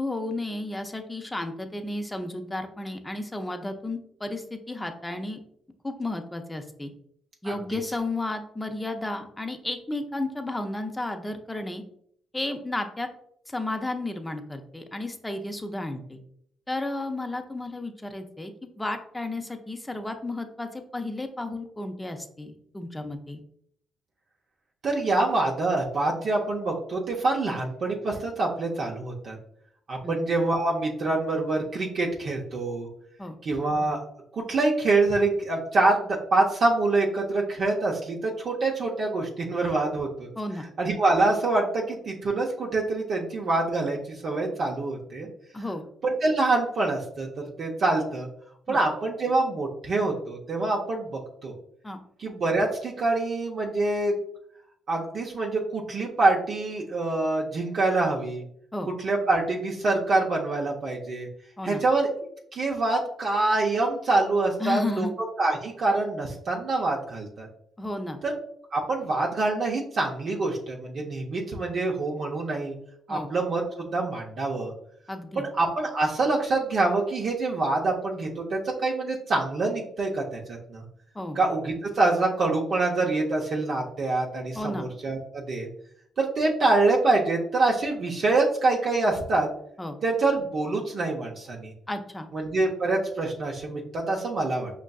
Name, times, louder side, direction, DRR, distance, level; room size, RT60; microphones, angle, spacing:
voice 1, 0.0-5.4 5.8-6.9 7.4-11.8 12.3-13.1 13.5-16.2 16.7-18.5 18.8-23.4 30.0-30.2 33.2-33.4 40.4-40.7 45.5-45.8 48.7-48.8 51.8-52.0 58.7-58.9 61.6-61.8 64.6-65.1 67.8-68.2 73.1-73.3 75.1-75.5 81.1-81.4 84.5-84.9 89.8-90.0 91.9-92.3, left 2 dB, 15° left, 6 dB, 0.5 m, -33 dB
voice 2, 24.8-29.4 29.9-32.9 33.4-34.0 34.3-40.3 40.8-45.3 46.0-48.3 48.7-51.5 52.2-54.1 54.9-58.4 59.0-61.3 61.6-62.1 62.5-65.1 65.4-67.5 68.2-68.3 68.7-72.7 73.1-74.7 75.4-80.8 81.4-85.7 86.2-89.5 90.0-91.7 92.3-94.7, right 2 dB, 55° right, -1 dB, 0.6 m, -25 dB
5.3 x 2.5 x 2.3 m, 0.68 s
cardioid pair, 90°, 0 cm